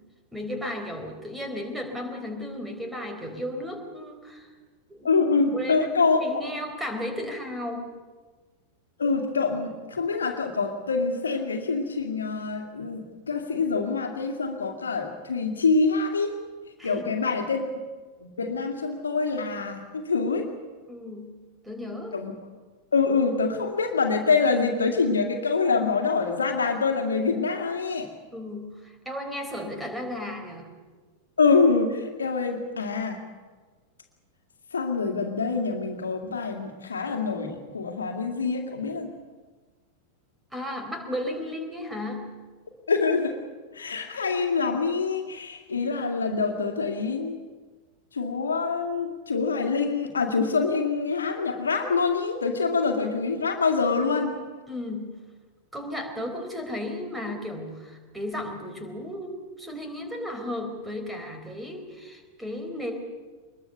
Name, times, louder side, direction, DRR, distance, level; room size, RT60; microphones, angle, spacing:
voice 1, 0.3-4.5 4.9-5.2 5.5-5.9 6.2-7.9 16.8-17.1 20.9-22.2 28.3-30.7 40.5-42.3 54.7-55.1 55.7-62.9, left 1 dB, 5° right, 5 dB, 4.2 m, -34 dB
voice 2, 5.0-6.2 9.0-16.3 16.8-17.7 18.2-20.5 22.1-22.3 22.9-28.1 31.4-33.2 34.7-39.1 42.9-43.3 43.7-47.4 48.1-54.4, left 4 dB, 70° left, 4 dB, 2.3 m, -25 dB
24.0 x 21.0 x 6.8 m, 1.4 s
figure-of-eight pair, 90°, 0 cm